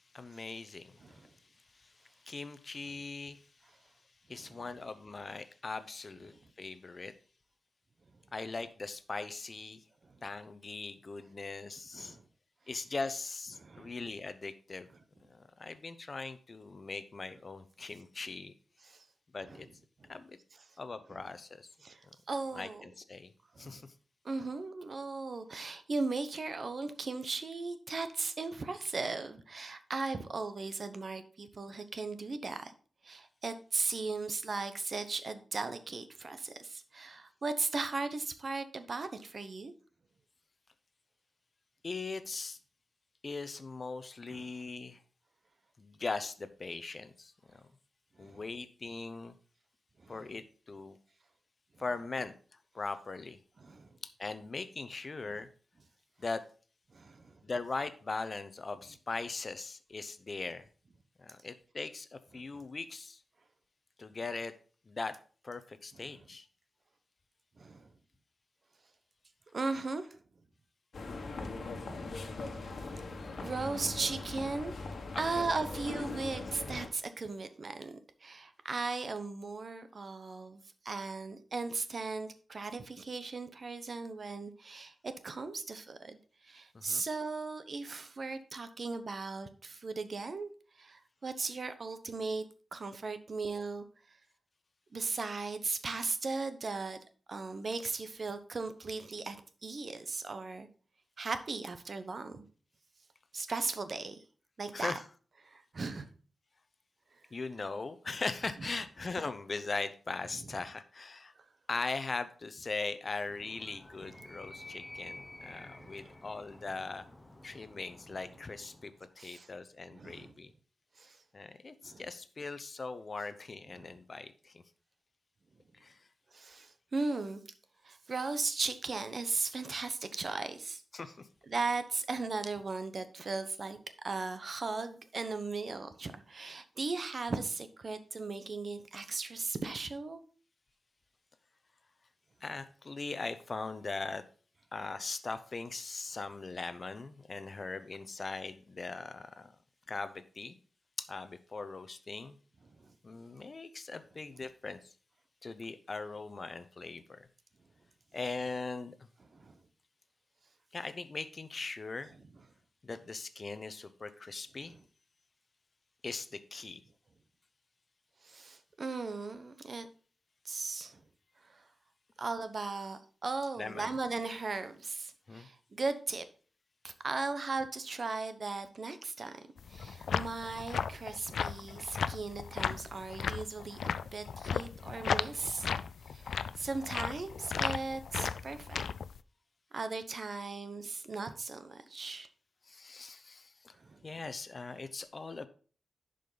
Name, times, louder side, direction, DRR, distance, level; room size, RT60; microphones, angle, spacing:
voice 1, 0.1-0.9 1.8-1.9 2.2-3.4 4.3-7.1 8.3-9.8 10.2-12.2 12.7-14.9 15.3-18.5 19.3-19.7 20.1-20.4 20.8-21.7 22.5-23.3 23.6-23.9 41.8-42.6 43.2-45.0 45.8-47.6 48.2-49.3 50.1-51.0 51.8-52.3 52.7-53.4 54.2-55.5 56.2-56.4 57.4-60.6 61.2-63.2 64.0-64.5 64.9-65.2 65.4-66.5 73.4-73.9 86.7-87.0 104.7-105.0 107.3-111.3 111.7-117.0 117.4-120.5 121.3-124.6 125.8-126.0 130.9-131.3 142.4-144.2 144.7-149.5 149.9-150.6 151.0-152.4 153.0-154.9 155.4-157.3 158.1-158.9 160.7-162.1 162.8-164.7 166.0-166.8 173.6-173.9 175.3-175.5 192.7-193.7 194.0-195.5, left 3 dB, 40° left, 12 dB, 0.7 m, -40 dB
voice 2, 13.6-13.9 18.8-19.0 19.5-19.6 21.8-22.0 22.3-22.9 23.5-23.8 24.2-32.7 33.0-39.7 44.3-44.5 48.2-48.4 50.0-50.2 53.6-53.9 56.9-57.4 62.3-62.7 66.0-66.2 67.6-67.9 69.5-70.2 73.4-74.8 75.2-86.2 86.4-90.5 90.8-92.4 92.7-93.8 94.9-97.0 97.3-99.4 99.6-100.7 101.2-102.5 103.3-104.2 104.6-104.9 105.4-106.1 115.7-116.1 119.2-119.5 119.9-120.3 121.0-121.2 121.8-122.0 126.3-127.4 127.8-130.8 131.5-133.8 134.0-140.2 159.3-159.6 164.6-164.8 168.2-169.9 170.4-171.0 171.4-171.6 172.2-176.3 176.8-185.7 186.1-188.8 189.7-192.3 193.8-194.0, right 3 dB, 45° right, 10 dB, 0.8 m, -37 dB
sound 1, 70.9-76.9, left 3 dB, 60° left, 1.4 m, -40 dB
Animal, 113.2-119.0, left 1 dB, 15° left, 1.0 m, -51 dB
sound 2, 179.6-189.2, left 6 dB, 85° left, 0.3 m, -36 dB
10.5 x 5.1 x 3.9 m, 0.40 s
wide cardioid pair, 120°, 0 cm